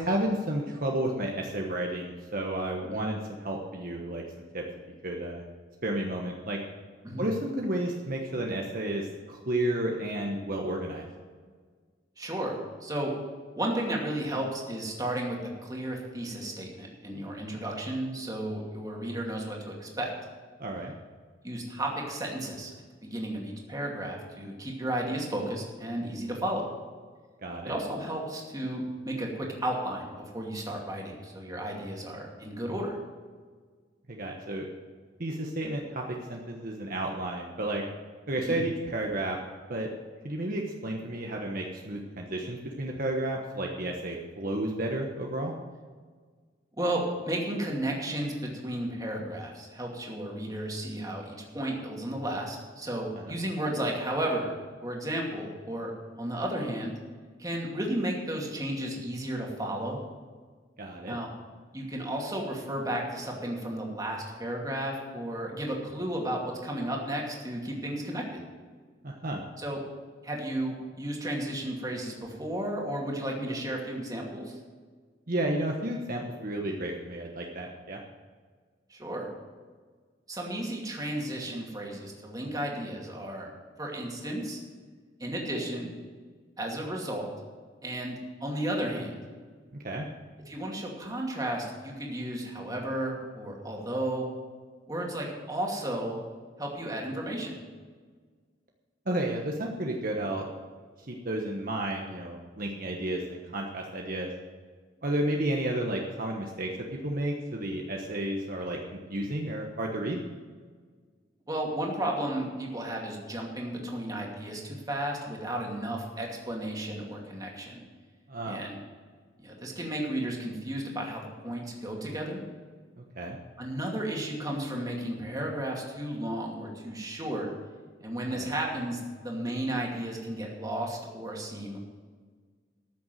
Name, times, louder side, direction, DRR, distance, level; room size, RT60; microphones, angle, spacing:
voice 1, 0.0-4.2 4.5-4.6 5.0-5.4 5.8-6.6 7.2-11.1 20.6-20.9 27.4-27.8 34.1-34.6 35.2-36.0 36.3-37.8 38.3-39.4 39.7-39.9 40.2-45.5 53.2-53.3 60.8-61.2 69.0-69.5 75.3-78.0 89.8-90.1 99.1-100.4 101.1-104.3 105.0-106.7 107.0-110.2 118.3-118.6 123.0-123.4 128.3-128.5, right 1 dB, 50° right, 0 dB, 1.2 m, -32 dB
voice 2, 12.2-13.1 13.6-20.1 21.4-22.7 23.0-26.7 27.6-33.0 38.4-38.6 46.8-54.5 54.8-55.9 56.2-56.9 57.4-60.0 61.1-61.3 61.7-68.4 69.6-69.8 70.2-74.6 78.9-79.3 80.3-83.5 83.8-84.6 85.2-85.9 86.6-87.3 87.8-89.2 90.5-94.3 94.9-96.2 96.6-97.6 111.5-117.8 118.4-118.8 119.4-122.4 123.6-127.5 128.0-131.8, right 1 dB, 20° right, -1 dB, 2.5 m, -33 dB
13.5 x 7.0 x 7.6 m, 1.5 s
head